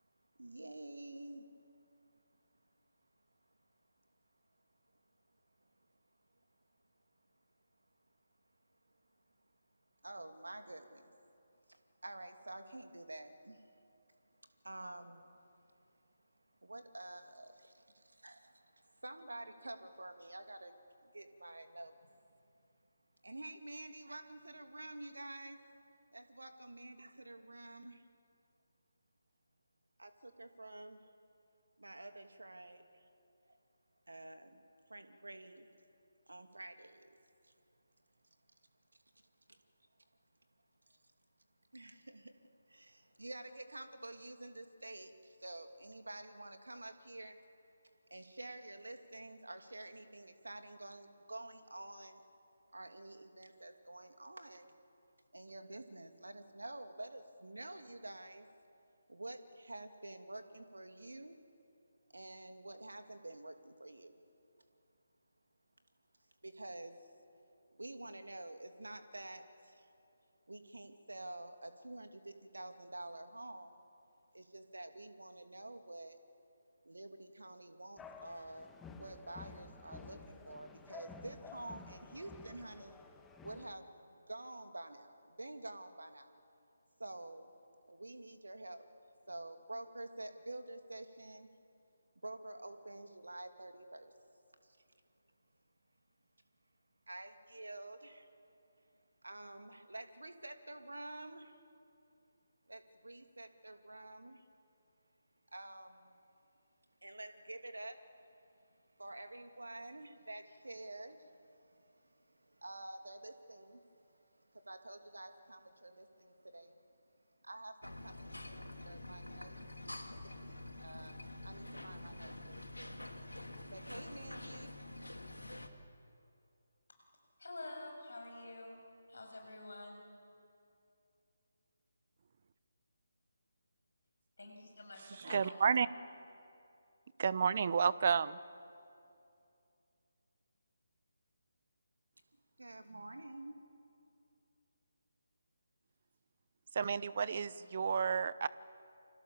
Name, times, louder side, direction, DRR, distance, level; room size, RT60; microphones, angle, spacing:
voice 1, 0.4-1.5 5.6-5.7 10.0-11.1 11.7-13.6 14.6-15.3 16.6-20.7 21.0-22.1 23.2-25.6 26.1-28.0 30.0-31.0 31.8-33.1 33.5-33.6 34.1-34.6 34.9-35.7 36.3-37.2 37.4-37.5 39.5-39.6 40.9-41.0 41.7-42.3 42.7-47.4 48.1-52.2 52.7-54.7 55.3-58.5 59.1-61.4 62.1-64.1 66.4-67.0 67.8-69.9 70.5-73.8 74.3-76.2 76.8-83.0 83.3-86.3 87.0-87.5 87.9-88.9 89.3-91.5 92.2-94.1 94.6-94.8 97.1-98.3 99.2-101.6 102.7-104.4 105.5-106.1 107.0-108.3 109.0-116.8 117.4-119.6 119.8-120.0 120.4-122.9 123.7-124.8 142.6-143.6, right 2 dB, 70° right, 7 dB, 2.7 m, -49 dB
sound 1, 78.0-83.7, left 4 dB, 5° left, 1.3 m, -53 dB
coffee machine making coffee, 117.8-125.7, left 1 dB, 75° left, 2.5 m, -47 dB
voice 2, 127.4-128.8 129.1-130.1 134.4-135.7, left 2 dB, 60° left, 2 dB, 6.9 m, -48 dB
voice 3, 135.2-135.9 137.2-138.4 146.7-148.5, right 6 dB, 40° right, 18 dB, 0.8 m, -31 dB
29.0 x 27.0 x 7.2 m, 2.6 s
figure-of-eight pair, 150°, 0 cm